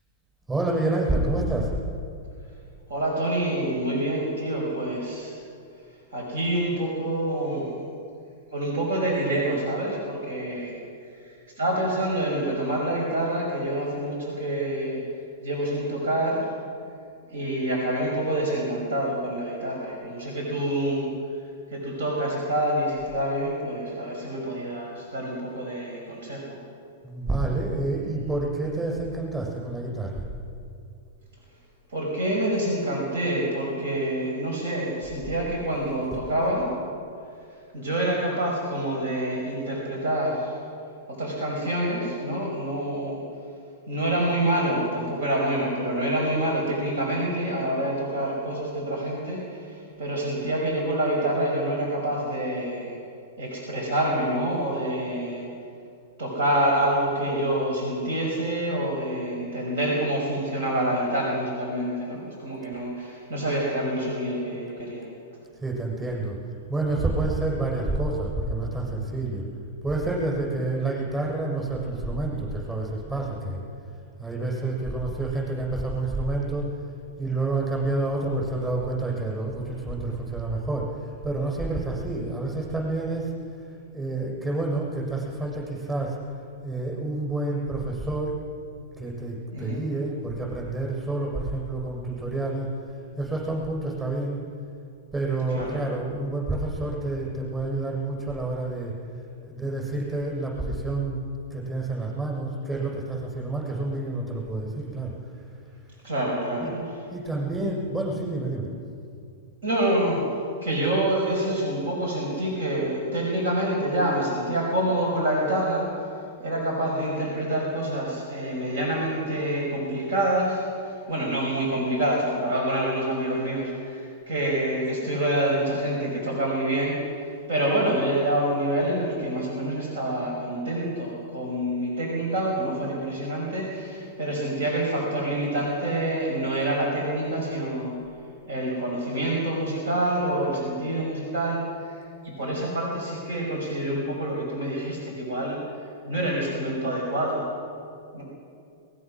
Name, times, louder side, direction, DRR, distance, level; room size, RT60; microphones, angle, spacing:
voice 1, 0.5-1.7 27.0-30.3 35.8-36.2 65.6-66.4 66.7-69.4 69.8-73.6 74.2-76.6 77.2-83.3 83.9-86.2 86.6-88.4 89.0-92.7 93.2-94.4 95.1-98.9 99.4-101.2 101.5-105.1 106.6-106.7 107.1-108.7, right 2 dB, 10° right, -2 dB, 7.5 m, -28 dB
voice 2, 2.9-5.4 6.1-7.7 8.5-10.8 11.2-15.0 15.4-16.5 17.3-21.1 21.7-26.6 31.9-36.7 37.7-40.6 41.1-43.2 43.9-53.0 53.4-55.5 56.2-65.1 89.5-89.8 95.5-95.8 106.0-106.7 109.6-110.2 110.6-116.1 116.4-137.9 138.4-142.0 142.2-145.8 146.1-147.5 148.1-148.2, right 1 dB, 80° right, -1 dB, 5.7 m, -27 dB
22.5 x 19.5 x 6.4 m, 2.4 s
hypercardioid pair, 140°, 0 cm